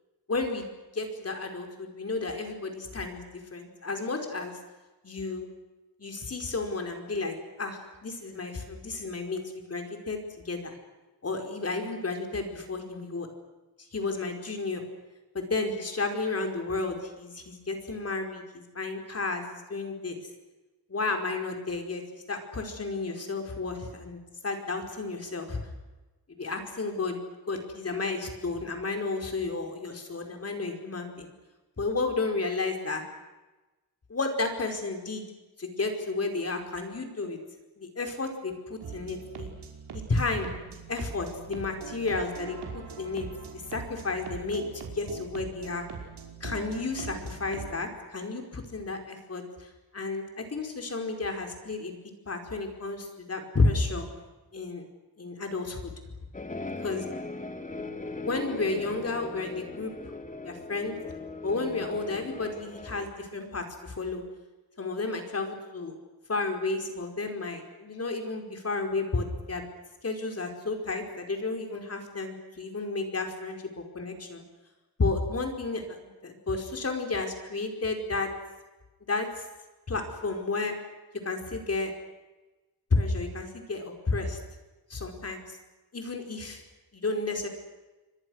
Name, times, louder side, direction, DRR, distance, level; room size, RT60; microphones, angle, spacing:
voice 1, 0.3-0.7 0.9-4.6 5.0-5.5 6.0-10.2 10.4-10.8 11.2-13.3 13.9-14.8 15.3-20.2 20.9-25.6 26.3-27.2 27.4-31.3 31.8-33.0 34.1-35.2 35.6-37.4 37.8-39.5 40.1-43.3 43.5-45.9 46.4-52.0 52.3-54.1 54.5-54.8 55.2-55.9 56.8-57.0 58.2-59.9 60.4-61.0 61.4-64.2 64.8-65.9 66.3-69.7 70.0-74.4 75.0-78.3 79.1-79.3 79.9-80.7 81.2-81.9 82.9-84.4 84.9-85.4 85.9-86.6 86.9-87.5, left 3 dB, 40° left, 4 dB, 5.0 m, -32 dB
sound 1, 38.8-47.8, right 5 dB, 90° right, 5.5 m, -42 dB
sound 2, 56.3-63.1, left 3 dB, 20° left, 2.1 m, -39 dB
30.0 x 24.5 x 6.5 m, 1.1 s
wide cardioid pair, 150°, 39 cm